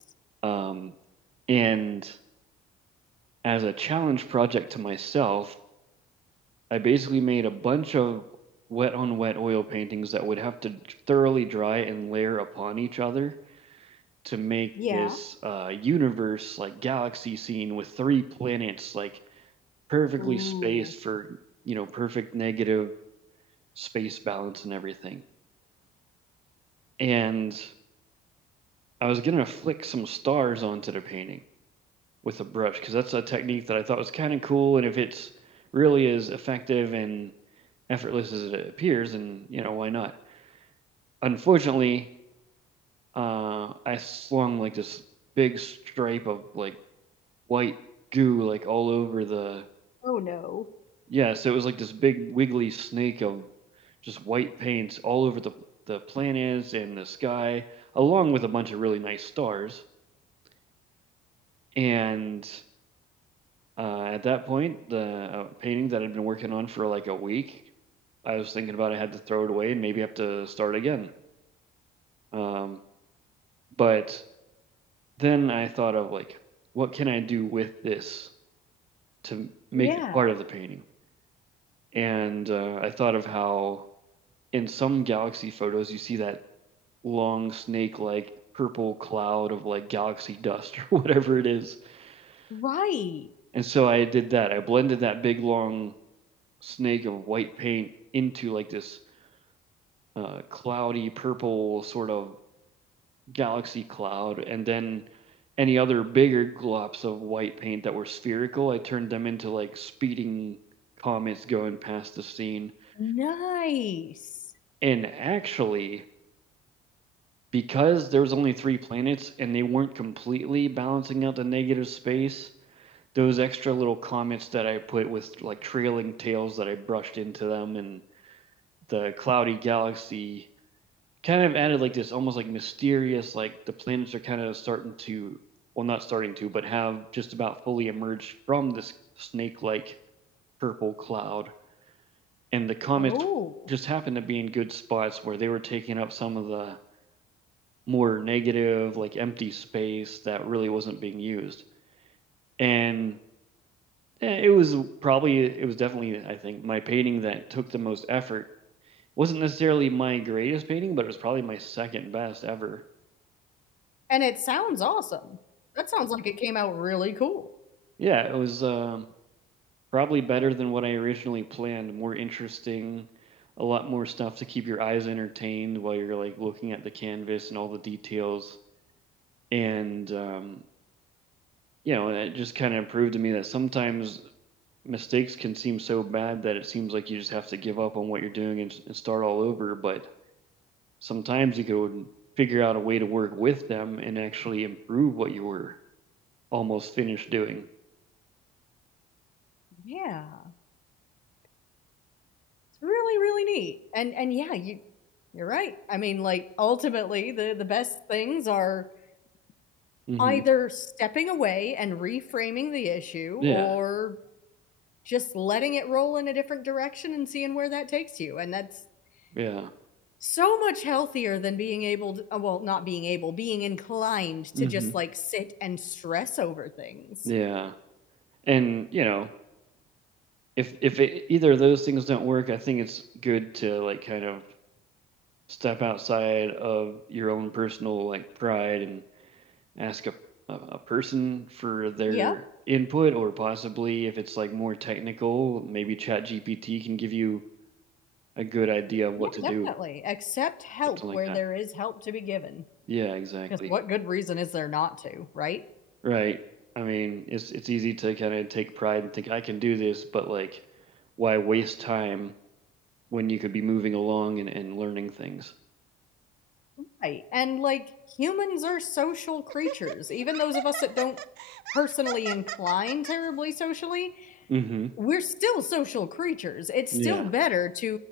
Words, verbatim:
Um, and as a challenge project to myself, I basically made a bunch of wet on wet oil paintings that would have to thoroughly dry and layer upon each other to make Yeah. this uh, universe, like galaxy scene with three planets, like perfectly spaced Ooh. for, you know, perfect negative space balance and everything. And I was gonna flick some stars onto the painting with a brush because that's a technique that I thought was kind of cool. And if it's really as effective and effortless as it appears, and you know, why not? Unfortunately, uh, I slung like this big stripe of like white goo like all over the Oh no. yeah. So it was like this big wiggly snake of just white paint all over the the planets and the sky, along with a bunch of really nice stars. And uh, at that point, the uh, painting that I'd been working on for like a week, I was thinking about I had to throw it away and maybe have to start again. Um, but then I thought of like, what can I do with this to make it Yeah. part of the painting? And uh, I thought of how in some galaxy photos you see that long snake-like purple cloud of like galaxy dust or whatever it is. Right. And so I did that. I blended that big long snake of white paint into like this uh, cloudy purple sort of galaxy cloud, and then any other bigger globs of white paint that were spherical, I turned them into like speeding comets going past the scene. Nice. And actually, because there was only three planets and they weren't completely balancing out the negative space, those extra little comets that I put with like trailing tails that I brushed into them and the cloudy galaxy kind of added like this almost like mysterious, like the planets are kind of starting to, well, not starting to, but have just about fully emerged from this snake-like purple cloud. And the comets Oh. just happened to be in good spots where they were taking up some of the more negative, like empty space that really wasn't being used. And eh, it was probably, it was definitely, I think, my painting that took the most effort. Wasn't necessarily my greatest painting, but it was probably my second best ever. And it sounds awesome. That sounds like it came out really cool. Yeah, it was um, probably better than what I originally planned, more interesting, a lot more stuff to keep your eyes entertained while you're like looking at the canvas and all the details. And um, you know, it just kind of proved to me that sometimes mistakes can seem so bad that it seems like you just have to give up on what you're doing and, and start all over. But sometimes you could figure out a way to work with them and actually improve what you were almost finished doing. Yeah. It's really, really neat. And and yeah, you you're right. I mean, like ultimately the the best things are hmm either stepping away and reframing the issue Yeah. or just letting it roll in a different direction and seeing where that takes you. And that's Yeah. so much healthier than being able to, uh, well, not being able, being inclined to just hmm like sit and stress over things. Yeah. And, you know, if if it, either of those things don't work, I think it's good to like kind of step outside of your own personal like pride and ask a a a person for Yep. their input, or possibly if it's like more technical, maybe Chat G P T can give you a good idea of Yeah, what to do, definitely. Accept help something like where that. there is help to be given. Yeah, Because exactly. what good reason is there not to, right? Right. I mean, it's it's easy to kind of take pride and think I can do this, but like, why waste time when you could be moving along and, and learning things? Right. And like humans are social creatures. Even those of us that don't personally incline terribly socially, Mm-hmm. we're still social creatures. It's still Yeah. better to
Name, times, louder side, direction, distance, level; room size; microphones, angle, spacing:
voice 1, 0.4-0.9 1.5-2.2 3.4-5.6 6.7-8.2 8.7-10.8 11.1-14.0 14.2-19.4 19.9-21.3 21.7-22.9 23.8-25.2 27.0-27.7 29.0-31.4 32.3-37.3 37.9-40.7 41.2-42.1 43.1-45.0 45.4-46.7 47.5-47.7 48.1-49.7 51.1-53.5 53.8-55.5 55.9-59.8 61.8-62.6 63.8-67.6 68.2-71.1 72.3-72.8 73.8-74.2 75.2-76.4 76.7-78.3 79.2-80.8 81.9-83.9 84.5-86.4 87.0-92.6 93.5-95.9 96.6-97.9 98.1-99.0 100.2-102.3 103.3-105.0 105.6-110.6 111.0-112.9 114.8-116.0 117.5-128.4 128.9-130.5 131.2-133.5 133.9-135.4 135.8-139.9 140.6-141.5 142.5-143.1 143.7-146.8 147.9-151.6 152.6-153.2 154.2-158.4 158.9-162.8 168.0-169.1 169.9-178.6 179.5-180.6 181.9-184.2 184.8-190.0 191.0-192.1 192.4-195.8 196.5-197.7 210.1-210.4 213.4-213.7 219.4-219.7 224.5-224.9 227.2-227.8 228.5-229.3 230.6-234.4 235.5-239.0 239.3-239.4 239.8-240.1 240.5-247.4 248.4-249.7 251.0-251.4 252.9-253.7 256.0-256.4 256.8-260.6 261.2-262.3 263.1-265.5 274.5-274.9 276.9-277.3, right 7 dB, 35° right, 0.8 m, -27 dB
voice 2, 14.8-15.2 20.2-20.9 50.0-50.7 79.7-80.3 92.5-93.3 113.0-114.2 143.0-143.7 164.1-165.4 165.8-167.5 199.8-200.4 202.8-204.8 205.3-208.9 210.2-214.2 215.1-218.7 220.2-227.2 242.1-242.4 249.2-252.6 253.5-255.6 266.8-267.9 268.2-271.2 271.7-274.4 275.0-278.0, left 9 dB, 50° left, 1.0 m, -28 dB
Laughter, 268.6-268.9 269.5-273.1, right 17 dB, 85° right, 0.7 m, -36 dB
26.5 x 14.5 x 6.8 m
cardioid pair, 110°, 17 cm